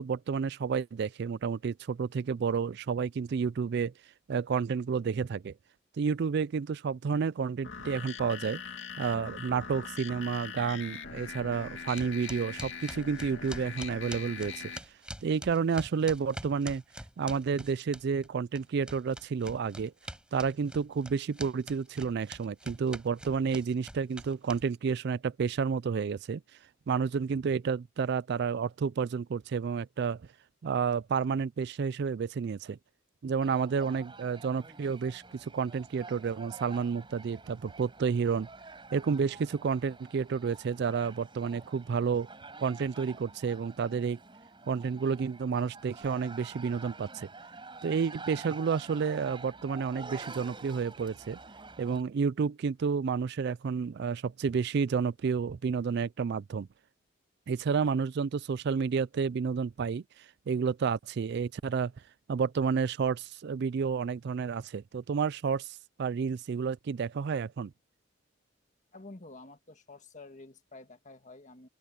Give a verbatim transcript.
বর্তমানে সবাই দেখে, মোটামুটি ছোট থেকে বড় সবাই কিন্তু ইউটিউবে কন্টেন্ট গুলো দেখে থাকে। তো ইউটিউবে কিন্তু সব ধরনের কন্টেন্টই এখন পাওয়া যায়। আহ, নাটক, সিনেমা, গান, এছাড়া ফানি ভিডিও সবকিছু কিন্তু ইউটিউবে এখন অ্যাভেলেবল রয়েছে। তো এই কারণে আসলে বর্তমানে আমাদের দেশে যে কন্টেন্ট ক্রিয়েটররা ছিল আগে, তারা কিন্তু খুব বেশি পরিচিত ছিল না এক সময়, কিন্তু বর্তমানে এই জিনিসটা কিন্তু কন্টেন্ট ক্রিয়েশন একটা পেশার মতো হয়ে গেছে। মানুষজন কিন্তু এটা দ্বারা তারা অর্থ উপার্জন করছে এবং একটা পার্মানেন্ট পেশা হিসেবে বেছে নিয়েছে। যেমন আমাদের অনেক আহ, জনপ্রিয় বেশ কিছু কন্টেন্ট ক্রিয়েটর, যেমন সালমান মুক্তাদির, তারপর প্রত্যয় হিরণ, এরকম বেশ কিছু কন্টেন্ট ক্রিয়েটর রয়েছে যারা বর্তমানে খুব ভালো কন্টেন্ট তৈরি করছে এবং তাদের এই কন্টেন্টগুলো কিন্তু মানুষ দেখে অনেক বেশি বিনোদন পাচ্ছে। তো এই পেশাগুলো আসলে আহ, বর্তমানে অনেক বেশি জনপ্রিয় হয়ে পড়েছে এবং ইউটিউব কিন্তু মানুষের এখন আহ, সবচেয়ে বেশি জনপ্রিয় বিনোদনের একটা মাধ্যম। এছাড়া মানুষজন তো সোশ্যাল মিডিয়াতে বিনোদন পাই, এগুলো তো আছে। এছাড়া বর্তমানে শর্টস ভিডিও অনেক ধরনের আছে। তো তোমার শর্টস বা রিলস এগুলো কি দেখা হয় এখন? হ্যাঁ বন্ধু, আমার তো শর্টস আর রিলস প্রায় দেখাই হয়। আমি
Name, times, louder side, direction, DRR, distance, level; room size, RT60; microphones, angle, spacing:
voice 1, 0.0-3.9 4.3-5.5 6.0-8.6 9.0-14.7 15.2-16.8 17.2-19.9 20.3-26.4 26.9-30.2 30.6-32.8 33.2-38.5 38.9-42.3 42.6-44.2 44.7-47.3 47.8-51.4 51.8-56.7 57.5-60.0 60.5-61.9 62.3-67.7, right 6 dB, 60° right, 0.4 m, -30 dB
sound 1, 7.6-14.8, left 5 dB, 70° left, 2.5 m, -42 dB
sound 2, 11.9-18.3 18.5-24.9, right 1 dB, 5° right, 4.9 m, -45 dB
chance at goal, 33.4-52.0, right 3 dB, 25° right, 7.2 m, -48 dB
voice 2, 68.9-71.7, left 2 dB, 40° left, 1.8 m, -49 dB
open air
head